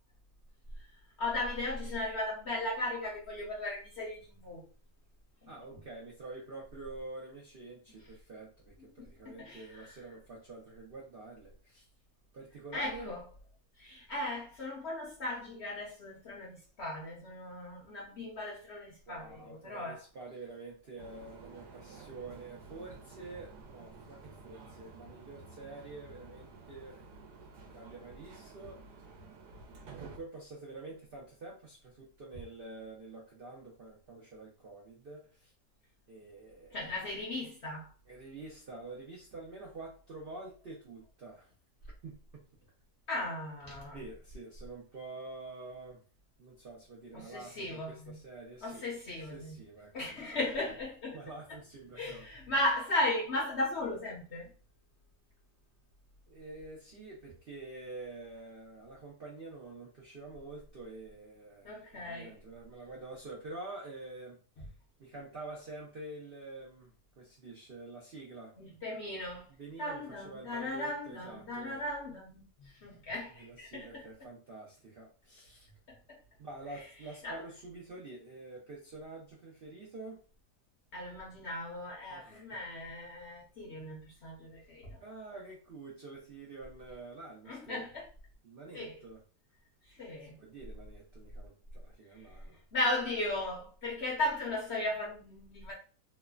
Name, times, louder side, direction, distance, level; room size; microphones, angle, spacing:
voice 1, 1.2-4.7 5.4-5.5 7.9-8.0 9.0-10.0 12.7-13.2 13.8-20.0 36.7-37.9 43.1-44.0 47.1-48.2 48.6-49.6 49.9-51.2 52.0-54.5 61.6-62.3 64.6-64.7 68.6-69.4 69.8-74.1 75.9-76.2 77.2-77.4 80.9-85.0 87.5-88.1 88.7-89.0 89.9-90.4 92.7-95.7, left 1 dB, 50° left, 0.9 m, -37 dB
voice 2, 5.5-11.8 12.3-13.1 19.1-27.0 27.7-29.0 29.8-35.5 36.1-37.0 38.1-41.5 41.8-42.4 43.9-46.0 46.4-48.9 49.3-49.9 51.1-52.3 56.3-64.7 65.0-68.6 69.5-71.8 73.3-75.7 76.4-80.2 82.1-82.6 85.0-87.9 88.4-89.2 90.2-92.6, right 2 dB, 60° right, 0.5 m, -47 dB
sound 1, 21.0-30.2, right 4 dB, 80° right, 1.1 m, -52 dB
3.1 x 2.1 x 2.3 m
omnidirectional pair, 1.8 m